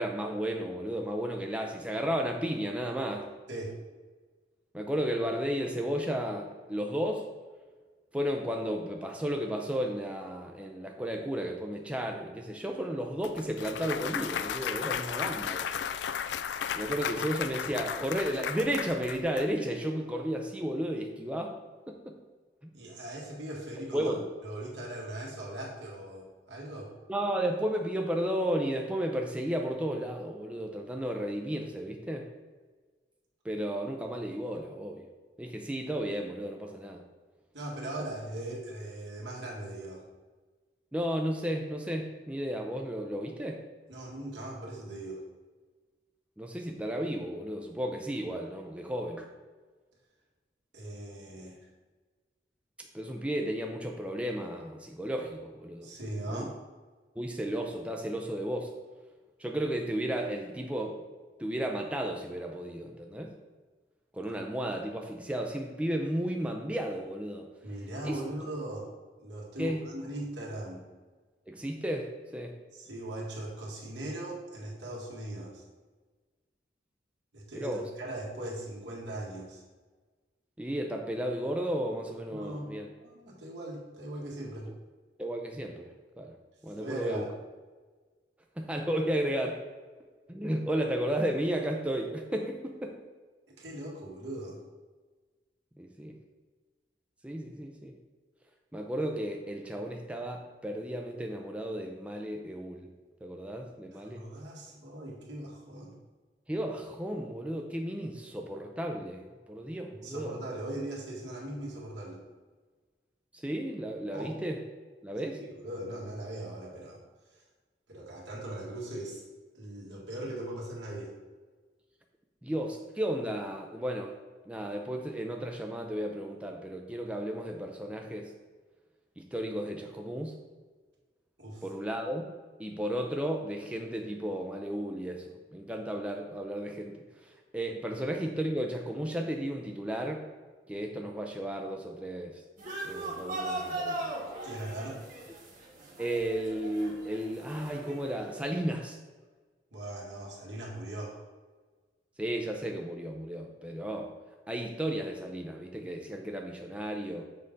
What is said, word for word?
más bueno, boludo, más bueno que el Lassi. Se agarraban a piña, nada más. Sí. Me acuerdo que el Bardet y el Cebolla, los dos, fueron cuando pasó lo que pasó en la, en la escuela de cura, que después me echaron, y qué sé yo, fueron los dos que se plantaron conmigo, boludo, era una banda. Me acuerdo que Cebolla me decía, corre, la derecha, me gritaba, derecha, y yo me corría así, boludo, y esquivaba. ¿Y a ese pibe Federico lo volviste a hablar una vez o hablaste o algo? No, después me pidió perdón y después me perseguía por todos lados, boludo, tratando de redimirse, ¿viste? Pero nunca más le di bola, obvio. Le dije, sí, todo bien, boludo, no pasa nada. No, pero ahora, de, de, de más grande, digo. No, no sé, no sé, ni idea. ¿Vos lo, lo viste? No, nunca más, por eso te digo. No sé si estará vivo, boludo. Supongo que sí, igual, ¿no? Porque es joven. Eh... Pero es un pibe que tenía muchos problemas psicológicos, boludo. Sí, ¿no? Muy celoso, estaba celoso de vos. Yo creo que te hubiera, el tipo te hubiera matado si hubiera podido, ¿entendés? Con una almohada, tipo asfixiado. Así un pibe muy mambeado, boludo. Mirá, es... boludo. Lo estoy buscando en Instagram. ¿Existe? Sí. Sí, guacho, es cocinero en Estados Unidos. Le estoy viendo cara después de cincuenta años. ¿Y está pelado y gordo o más o menos no, bien? No, está igual, está igual que siempre. Está igual que siempre, claro. Bueno, después lo voy a... lo voy a agregar. Hola, ¿te acordás de mí? Acá estoy. Qué loco, boludo. Sí, sí. Sí, sí, sí, sí. Me acuerdo que el chabón estaba perdidamente enamorado de Male Eul. ¿Te acordás de Male? ¿Te acordás? Ay, qué bajón. Qué bajón, boludo. Qué mina insoportable. Por Dios, boludo. Insoportable. Hoy en día sigue siendo la misma insoportable. ¿Sí? ¿La, la oh. viste? ¿La ves? Sí, boludo. No, no la veo ahora, pero... Pero cada tanto la cruzo es lo peor que te puede pasar en la vida. Dios, ¿qué onda? Bueno, nada, después en otra llamada te voy a preguntar, pero quiero que hablemos de personajes históricos de Chascomús, Uf. por un lado, y por otro, de gente tipo Maleul y eso. Me encanta hablar, hablar de gente. Eh, personaje histórico de Chascomús, ya te di un titular, que esto nos va a llevar dos o tres... Eh, el, el... Ay, ¿cómo era? Salinas. Bueno, Salinas murió. Sí, ya sé que murió, murió, pero hay historias de Salinas, viste, que decían que era millonario.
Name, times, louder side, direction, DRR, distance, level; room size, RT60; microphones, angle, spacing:
voice 1, 0.0-3.3 4.7-7.3 8.1-15.8 16.7-21.6 21.9-22.2 23.9-24.3 27.1-32.3 33.4-35.0 35.4-37.0 40.9-43.6 46.4-49.3 52.9-55.9 56.3-56.5 57.2-58.7 59.4-61.1 61.4-63.4 64.1-67.5 68.0-68.2 69.6-69.8 71.5-72.5 77.5-77.9 80.6-82.9 85.2-85.9 86.2-86.4 86.6-87.3 88.6-89.6 90.3-93.0 95.8-96.2 97.2-98.0 98.7-102.9 103.2-104.2 106.5-110.4 113.4-114.6 115.0-115.4 122.4-124.1 124.5-128.3 129.2-130.4 131.6-132.3 132.6-140.3 140.7-142.4 142.8-144.1 146.0-149.0 152.2-154.1 154.5-157.2, right 1 dB, 5° right, 2 dB, 0.5 m, -33 dB
Clapping / Cheering / Applause, 13.2-19.5, left 8 dB, 70° left, 0.3 m, -34 dB
voice 2, 22.7-24.1 24.4-26.9 37.5-40.0 43.9-45.2 50.7-51.6 55.8-56.5 67.6-68.9 69.2-70.8 72.7-75.6 77.3-79.6 82.3-82.7 83.0-84.7 86.8-87.3 93.5-94.6 103.9-105.9 110.0-112.2 114.1-114.3 115.3-117.0 117.9-119.2 119.5-121.1 131.4-131.6 144.4-145.0 149.7-151.2, right 1 dB, 75° right, -3 dB, 1.8 m, -39 dB
sound 1, 142.6-148.5, right 2 dB, 45° right, 1.5 m, -39 dB
6.6 x 3.6 x 5.3 m, 1.3 s
head